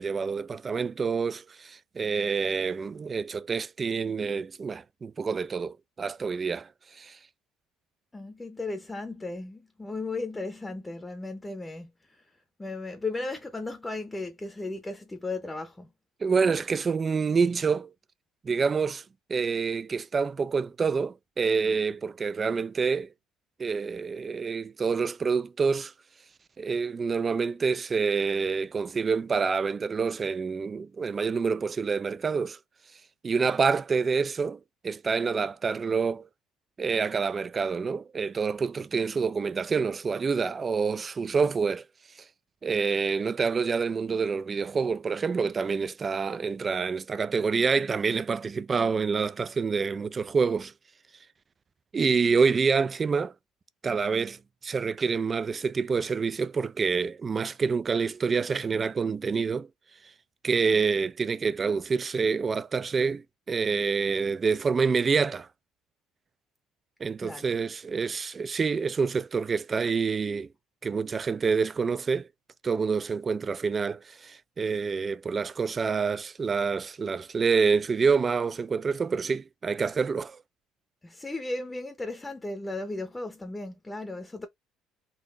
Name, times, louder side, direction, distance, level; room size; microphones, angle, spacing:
voice 1, 0.0-7.2 16.2-17.9 18.4-19.0 19.3-23.1 23.6-25.9 26.6-32.6 33.2-36.3 36.8-41.8 42.6-50.7 51.9-53.3 53.8-59.7 60.4-65.5 67.0-70.5 70.8-72.3 72.6-80.4, right 5 dB, 30° right, 0.3 m, -27 dB
voice 2, 8.1-11.9 12.6-15.9 16.3-16.6 67.2-67.5 81.0-84.5, left 2 dB, 15° left, 0.8 m, -35 dB
3.9 x 2.6 x 2.5 m
cardioid pair, 100°, 0 cm